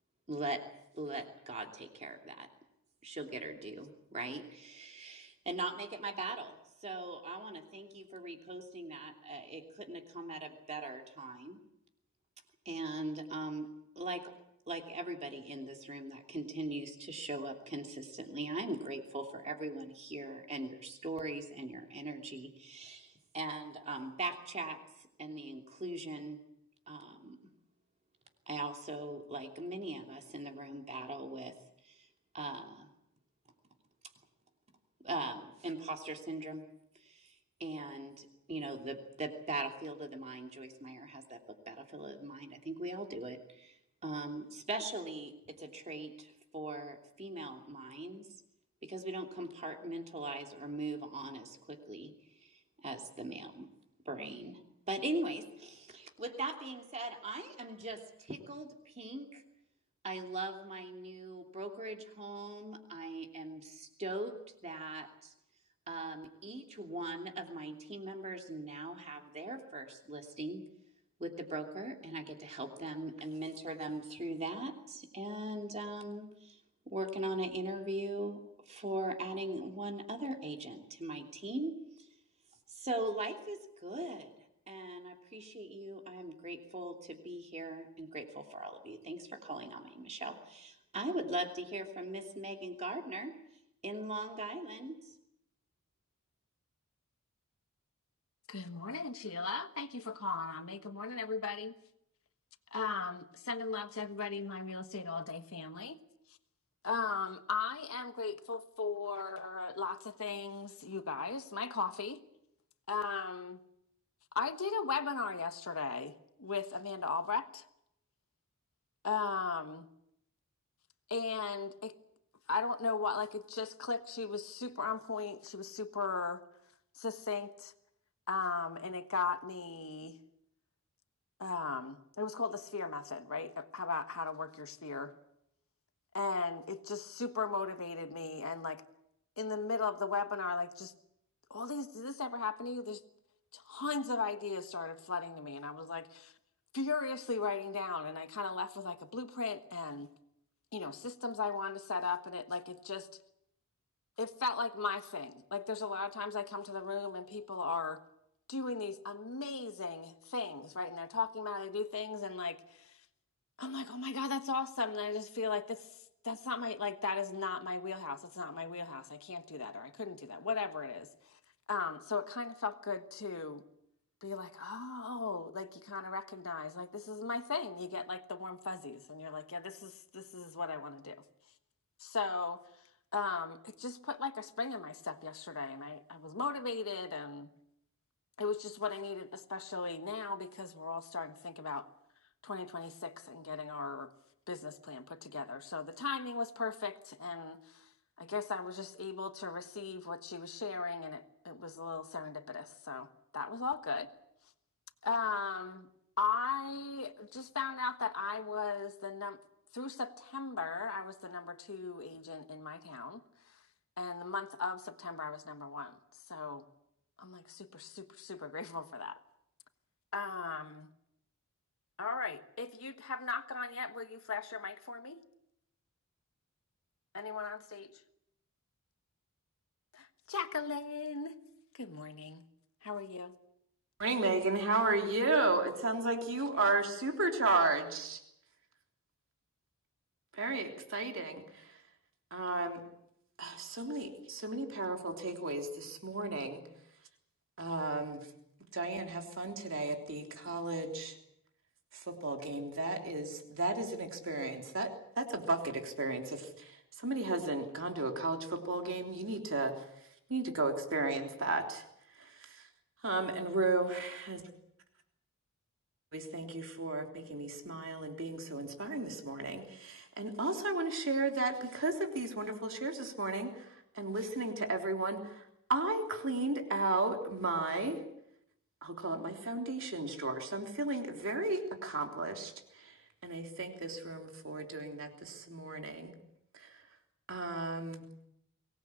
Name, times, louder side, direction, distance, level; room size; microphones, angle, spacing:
voice 1, 0.3-0.6 0.9-2.5 3.0-11.6 12.6-13.7 13.9-14.3 14.7-26.4 26.9-27.5 28.5-31.5 31.8-32.1 32.3-32.9 35.0-36.6 37.0-37.3 37.6-48.3 48.8-52.1 52.4-53.7 54.0-54.6 54.9-59.4 60.0-65.3 65.9-70.6 71.2-76.6 76.9-82.1 82.7-93.4 93.8-95.1, right 2 dB, 30° right, 2.9 m, -41 dB
voice 2, 98.5-101.7 102.7-106.0 106.8-112.2 112.9-113.6 114.3-117.6 119.0-119.9 121.1-121.9 122.5-126.4 127.0-127.7 128.3-130.2 131.4-135.1 136.1-138.8 139.4-140.9 141.5-143.0 143.5-146.3 146.7-150.1 150.7-153.1 154.2-158.0 158.5-163.0 163.6-165.9 166.2-171.4 171.7-173.6 174.2-181.2 182.0-182.6 183.1-187.5 188.4-191.9 192.4-194.1 194.5-197.8 198.2-204.1 205.0-205.9 206.2-209.4 209.7-213.2 214.0-216.0 216.3-216.6 217.2-219.2 220.1-220.9 222.0-225.2 227.1-228.0 229.9-231.4 231.7-232.4 232.8-233.3, left 5 dB, 85° left, 1.4 m, -37 dB
voice 3, 234.0-238.2 240.3-241.7 242.3-242.8 243.4-246.6 247.6-248.3 248.7-251.2 251.9-259.9 260.3-261.8 262.2-262.6 263.0-264.4 266.1-273.7 273.9-275.4 275.7-278.0 278.8-282.9 283.2-286.1 286.5-286.7 287.3-288.0, right 2 dB, 65° right, 3.5 m, -34 dB
23.5 x 19.0 x 8.5 m
head